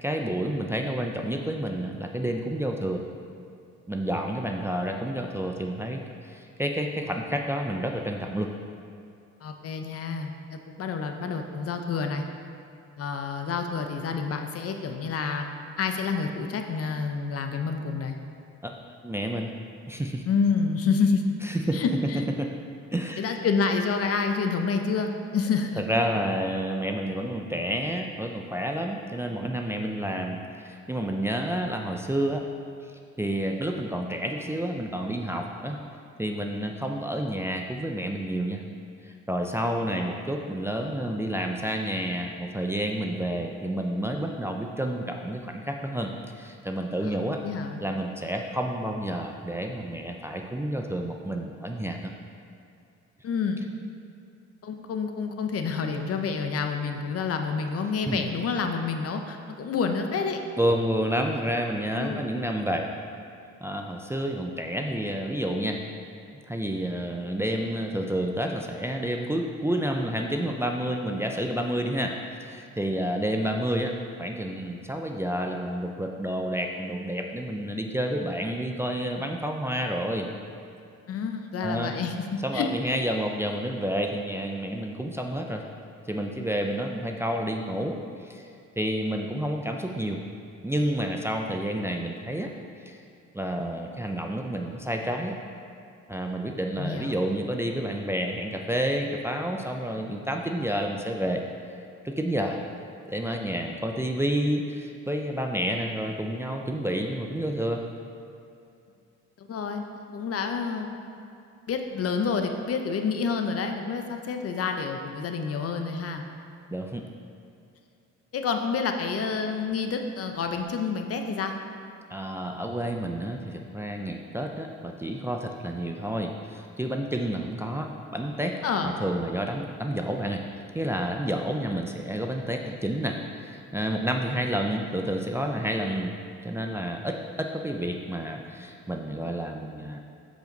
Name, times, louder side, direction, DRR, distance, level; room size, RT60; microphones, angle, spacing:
voice 1, 0.0-3.0 3.9-8.5 19.0-19.5 19.9-20.2 21.4-21.8 22.4-22.5 22.9-23.2 25.9-32.4 32.8-32.9 33.2-35.8 36.2-38.6 39.0-47.4 47.8-52.1 58.1-58.2 60.6-62.9 63.6-65.8 66.5-72.1 72.4-80.3 81.6-81.9 82.4-85.6 86.1-88.5 88.8-90.2 90.6-92.5 92.9-93.0 93.3-95.4 96.1-101.4 102.0-102.6 103.1-107.9 116.7-117.0 122.1-128.5 128.8-136.2 136.4-140.0, right 1 dB, 10° right, 2 dB, 0.4 m, -29 dB
voice 2, 9.4-12.2 13.0-15.5 15.8-18.2 20.3-21.2 21.7-22.2 23.2-25.8 47.4-47.8 53.2-53.6 54.6-60.4 62.0-62.2 81.1-82.7 96.8-97.2 109.4-109.8 110.1-110.9 111.7-116.2 118.3-121.5 128.6-128.9, left 5 dB, 50° left, 5 dB, 0.6 m, -28 dB
6.9 x 5.0 x 3.9 m, 2.5 s
cardioid pair, 90°, 30 cm